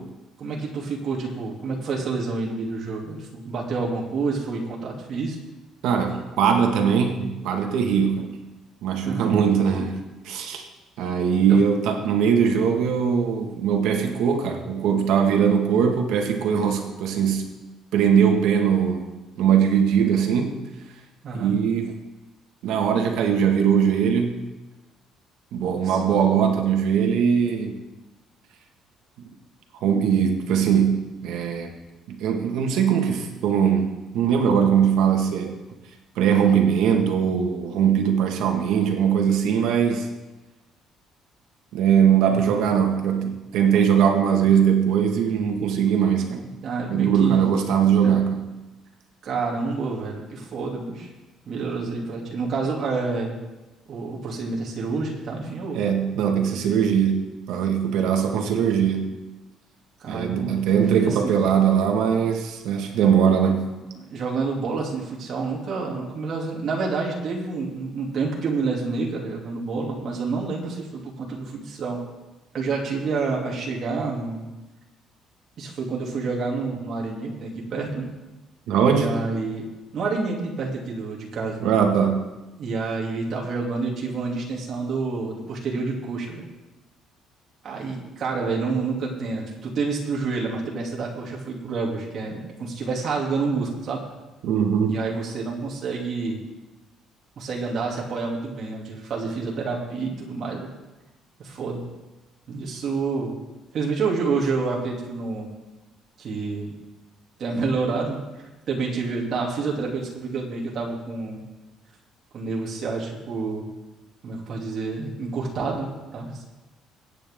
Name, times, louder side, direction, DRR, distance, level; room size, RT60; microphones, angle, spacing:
voice 1, 0.4-5.4 9.0-9.3 11.5-11.6 21.2-21.5 25.6-26.3 42.3-42.5 46.6-47.8 48.0-48.2 49.2-51.1 51.5-53.4 53.9-55.8 60.0-60.7 61.0-61.4 64.1-72.0 72.5-74.5 75.6-78.1 78.9-79.7 79.9-81.6 82.6-86.4 87.6-94.0 94.9-96.4 97.4-100.7 101.4-101.8 102.5-103.4 103.7-105.5 106.2-106.8 107.4-108.2 108.7-111.4 112.3-113.7 114.2-116.5, right 4 dB, 40° right, -2 dB, 3.1 m, -28 dB
voice 2, 5.8-8.4 8.8-10.0 10.2-10.7 11.0-17.4 17.9-19.1 19.4-20.6 21.3-21.9 22.6-24.4 25.5-27.8 29.8-31.7 32.1-35.6 36.2-40.1 41.7-46.4 46.9-48.4 55.7-59.1 60.1-63.7 78.7-79.1 81.6-82.2 94.4-95.0, right 7 dB, 75° right, 3 dB, 1.9 m, -21 dB
23.0 x 9.1 x 3.8 m, 1.1 s
cardioid pair, 160°, 0 cm